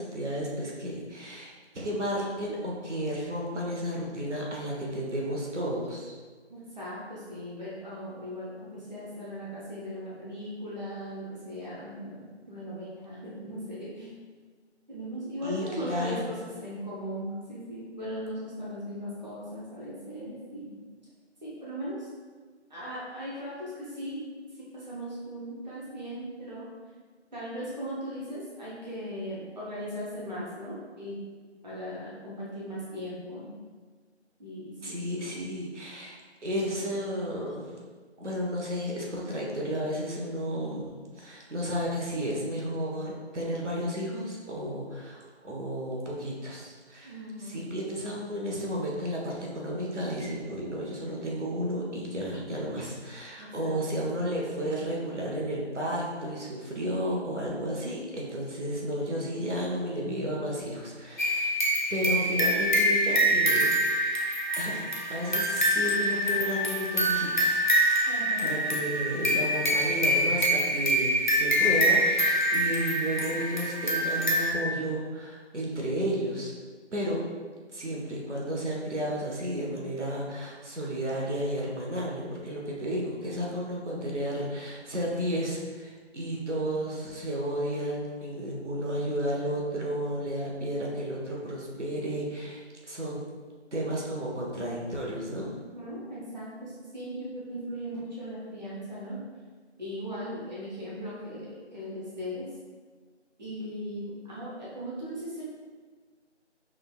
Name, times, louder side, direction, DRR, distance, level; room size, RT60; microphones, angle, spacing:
voice 1, 0.0-6.1 15.4-16.3 34.8-37.7 38.2-47.1 47.4-61.6 61.9-63.7 64.6-64.8 65.1-76.5 76.9-77.2 77.7-93.2 93.7-95.5, equal, 80° right, -3 dB, 1.1 m, -32 dB
voice 2, 6.5-14.1 14.9-20.8 21.4-22.1 22.7-24.3 24.7-26.6 27.3-31.2 31.6-33.5 34.4-35.0 47.0-47.6 53.4-54.0 68.1-68.5 95.5-99.2 99.8-102.5 103.4-105.4, equal, 40° right, -8 dB, 0.8 m, -38 dB
sound 1, 61.2-74.5, equal, 45° left, 0.4 m, -25 dB
6.2 x 2.3 x 2.3 m, 1.5 s
figure-of-eight pair, 170°, 35 cm